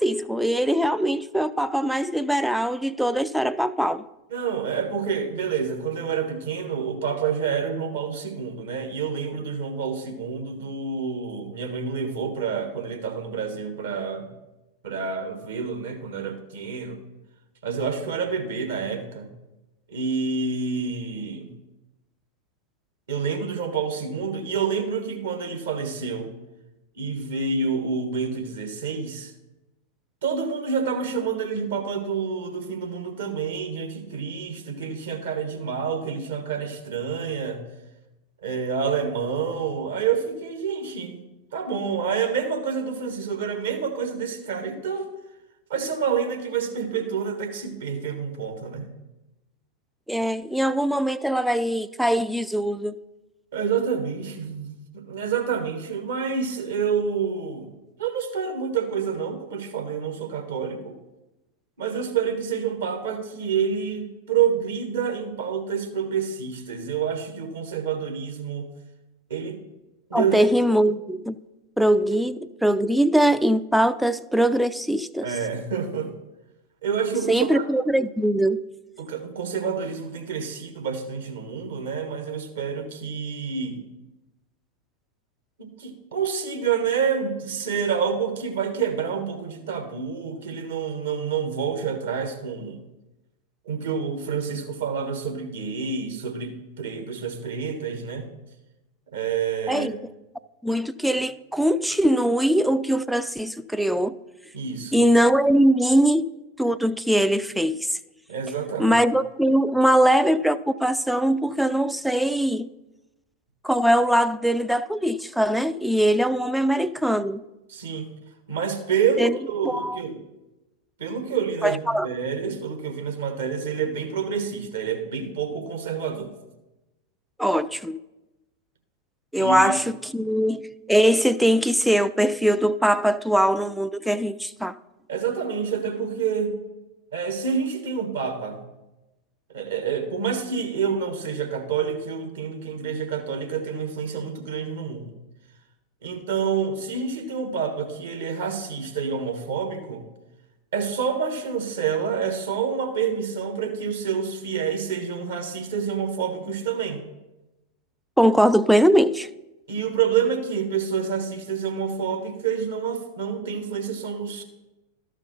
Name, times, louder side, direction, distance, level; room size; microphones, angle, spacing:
voice 1, 0.0-4.0 50.1-52.9 70.1-71.3 71.8-75.3 77.3-78.7 99.7-100.0 100.6-104.2 104.9-106.2 106.6-107.8 108.8-112.7 113.6-117.4 119.2-119.3 119.6-120.0 121.6-122.1 127.4-128.0 129.3-129.8 130.1-134.8 158.2-159.3, equal, ahead, 0.4 m, -21 dB
voice 2, 4.3-14.3 14.8-17.0 17.6-19.3 19.9-21.5 23.1-26.3 27.0-29.3 30.2-37.6 38.4-41.2 41.5-45.1 45.7-48.9 53.5-57.7 58.0-61.0 61.8-68.7 69.3-69.6 70.1-70.4 75.2-76.1 76.8-77.6 79.0-83.8 85.6-92.8 93.6-98.3 99.1-99.9 104.5-105.0 108.3-109.0 117.7-118.1 118.5-120.2 121.0-126.3 129.4-129.7 135.1-136.5 137.1-138.6 139.5-145.1 146.0-150.1 150.7-157.0 159.7-164.4, right 6 dB, 65° right, 1.4 m, -28 dB
13.0 x 5.1 x 5.7 m
figure-of-eight pair, 90°, 0 cm